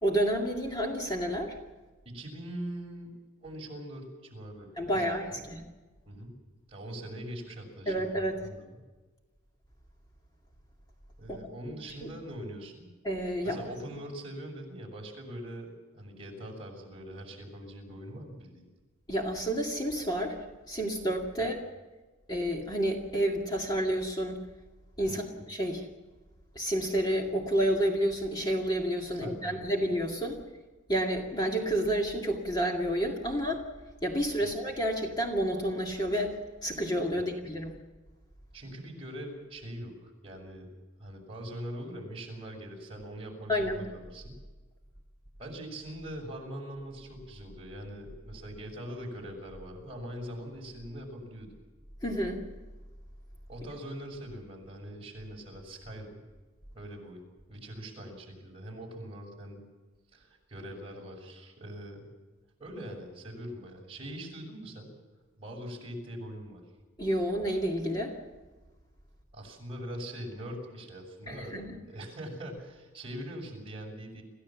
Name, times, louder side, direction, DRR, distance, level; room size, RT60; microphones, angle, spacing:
voice 1, 0.0-1.6 4.8-5.7 7.9-8.4 11.3-11.4 11.9-12.1 13.0-13.7 19.1-20.4 20.7-21.6 22.3-24.4 25.0-25.9 26.5-30.4 30.9-33.6 34.0-37.8 43.5-43.8 52.0-52.5 67.0-68.2 71.3-71.8, equal, 20° left, 0 dB, 2.3 m, -30 dB
voice 2, 2.0-3.1 3.4-5.4 6.0-6.4 6.7-8.7 11.2-12.9 13.4-18.6 21.4-21.5 25.1-25.4 29.1-29.6 34.4-34.5 37.1-37.3 38.5-40.7 41.0-44.4 45.4-51.5 53.5-56.2 56.7-59.6 60.1-62.1 62.6-64.9 65.4-66.6 69.3-74.2, right 1 dB, 30° right, -2 dB, 6.4 m, -42 dB
27.5 x 15.5 x 7.3 m, 1.2 s
head